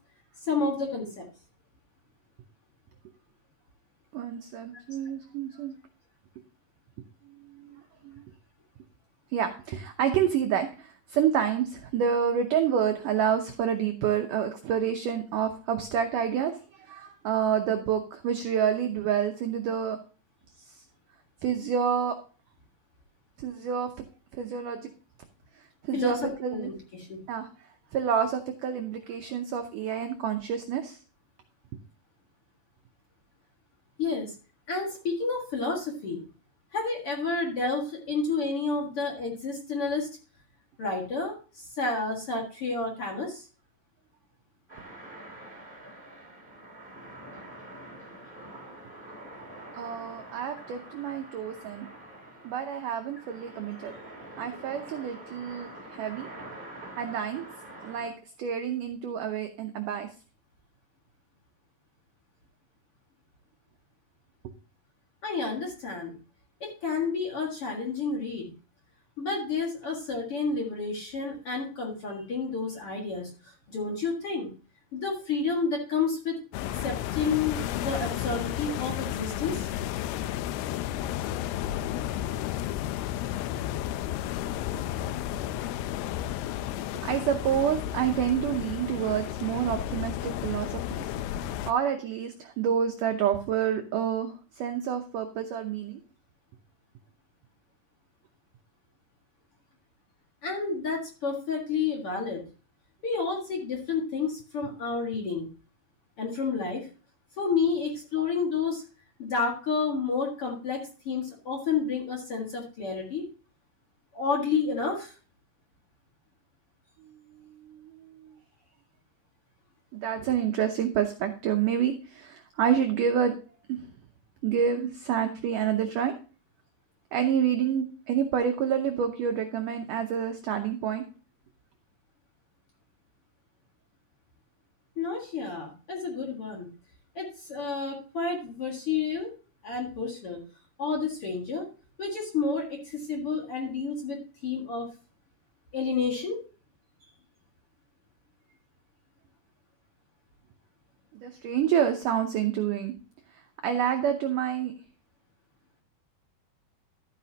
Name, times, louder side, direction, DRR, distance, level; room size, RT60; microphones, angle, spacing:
voice 1, 0.4-1.3 25.9-27.2 34.0-34.3 34.7-36.2 36.7-40.1 40.8-43.5 65.2-66.1 66.6-68.5 69.2-74.5 74.9-76.4 76.7-79.7 100.4-102.4 103.0-105.5 106.2-106.9 107.4-108.8 109.2-113.2 114.1-115.2 135.0-136.7 137.2-139.3 139.6-140.4 140.8-141.7 142.0-144.9 145.7-146.4, left 4 dB, 45° left, 0 dB, 1.9 m, -30 dB
voice 2, 4.1-5.8 7.4-8.2 9.3-20.0 20.6-20.8 21.4-22.2 23.4-23.9 24.3-24.8 25.6-26.7 27.3-27.5 27.9-31.0 49.8-51.9 52.4-53.9 54.4-56.3 57.0-57.5 57.8-58.1 58.4-60.1 64.4-64.5 86.9-91.1 91.7-96.0 117.1-118.4 119.9-123.4 123.7-123.9 124.4-126.1 127.1-131.0 151.1-152.9 153.3-154.7, right 8 dB, 80° right, 5 dB, 1.8 m, -28 dB
sound 1, 44.7-58.1, right 1 dB, 15° right, 2.7 m, -46 dB
sound 2, 76.5-91.7, left 12 dB, 80° left, 2.5 m, -33 dB
12.5 x 9.2 x 2.8 m, 0.36 s
omnidirectional pair, 4.9 m